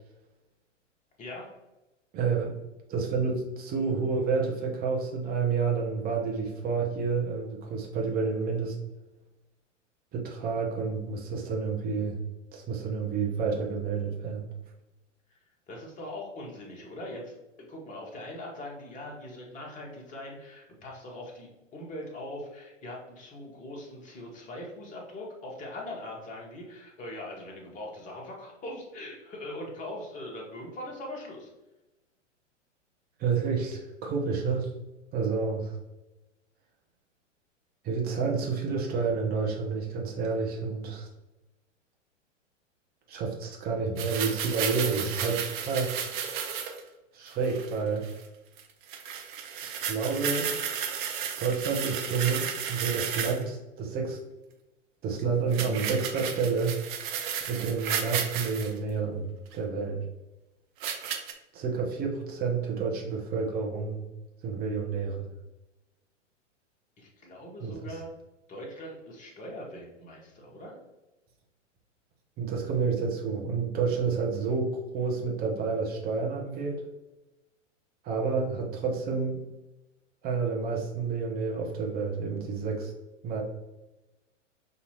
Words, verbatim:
Ja, Äh, dass wenn du zu hohe Werte verkaufst in einem Jahr, dann warnen die dich vor, hier, äh, du kommst bald über den Mindestbetrag und musst das dann irgendwie, das muss dann irgendwie weitergemeldet werden. das ist doch auch unsinnig, oder? Jetzt äh, guck mal, auf der einen Art sagen die, ja, ihr sollt nachhaltig sein, passt doch auf die Umwelt auf, ihr habt einen zu großen C O zwei Fußabdruck. Auf der anderen Art sagen die, äh, ja, also wenn du gebrauchte Sachen verkaufst äh, und kaufst, äh, dann irgendwann ist aber Schluss. Ja, das ist echt komisch, ne? Also, ja, wir zahlen zu viele Steuern in Deutschland, bin ich ganz ehrlich, und schafft es gar nicht mehr, irgendwie zu überleben. Das ist halt total schräg, weil ich glaube, Deutschland ist so so das Land, das sechs, das Land an, an sechster Stelle mit den meisten Millionären der Welt. Circa vier Prozent der deutschen Bevölkerung sind Millionäre. Ich glaube Und das, sogar, Deutschland ist Steuerweltmeister, oder? und das kommt nämlich dazu. Und Deutschland ist halt so groß mit dabei, was Steuern angeht, aber hat trotzdem einer der meisten Millionäre auf der Welt, eben die sechs Mann.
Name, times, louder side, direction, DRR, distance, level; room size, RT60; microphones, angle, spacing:
voice 1, 2.1-2.6 2.9-8.8 10.1-12.2 12.5-14.5 33.2-34.7 35.1-35.8 37.8-41.1 43.1-45.9 47.1-48.1 49.6-50.5 51.4-54.2 55.0-56.7 57.5-59.3 59.5-60.0 61.5-64.0 64.4-65.3 67.6-67.7 72.4-76.8 78.0-79.4 80.2-82.9 83.2-83.4, right 5 dB, 25° right, 0 dB, 1.0 m, -29 dB
voice 2, 15.7-31.5 67.0-68.1 68.5-70.8, left 1 dB, 20° left, -1 dB, 1.1 m, -41 dB
sound 1, 44.0-46.8 47.3-47.7 48.0-48.2 48.6-48.7 48.9-53.4 55.5-58.7 59.5-59.6 60.8-61.3, right 8 dB, 45° right, 0.7 m, -33 dB
6.0 x 2.8 x 2.8 m, 1.0 s
figure-of-eight pair, 105°, 38 cm